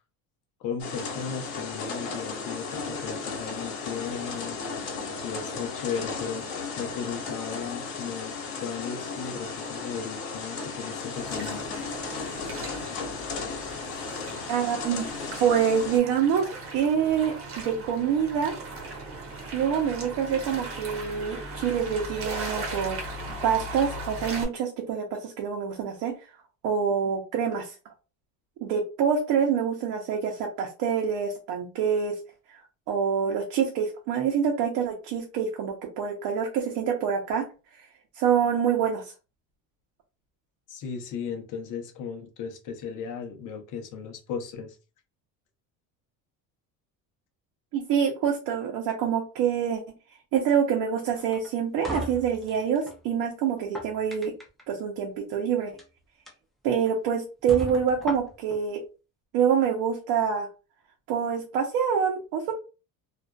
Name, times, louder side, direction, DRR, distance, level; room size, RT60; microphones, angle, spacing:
voice 1, 0.6-4.6 5.2-11.6 40.7-44.8, left 6 dB, 50° left, 3 dB, 0.8 m, -36 dB
sound 1, 0.8-16.0, left 4 dB, 75° left, 1.2 m, -35 dB
sound 2, 11.1-24.4, right 2 dB, 35° right, 0.9 m, -38 dB
voice 2, 14.5-15.1 15.4-16.5 16.7-17.4 17.6-18.5 19.5-23.0 23.4-26.2 26.6-27.7 28.6-32.1 32.5-32.6 32.9-37.4 38.2-39.1 47.7-49.8 50.3-54.3 54.7-55.7 56.6-58.8 59.3-60.5 61.1-62.5, right 7 dB, 65° right, 1 dB, 0.7 m, -26 dB
sound 3, 51.3-53.0 53.5-54.6 55.6-55.8 56.3-56.4 56.9-57.0 57.5-58.6, equal, ahead, 0.4 m, -37 dB
2.5 x 2.3 x 2.2 m, 0.32 s
cardioid pair, 135°, 39 cm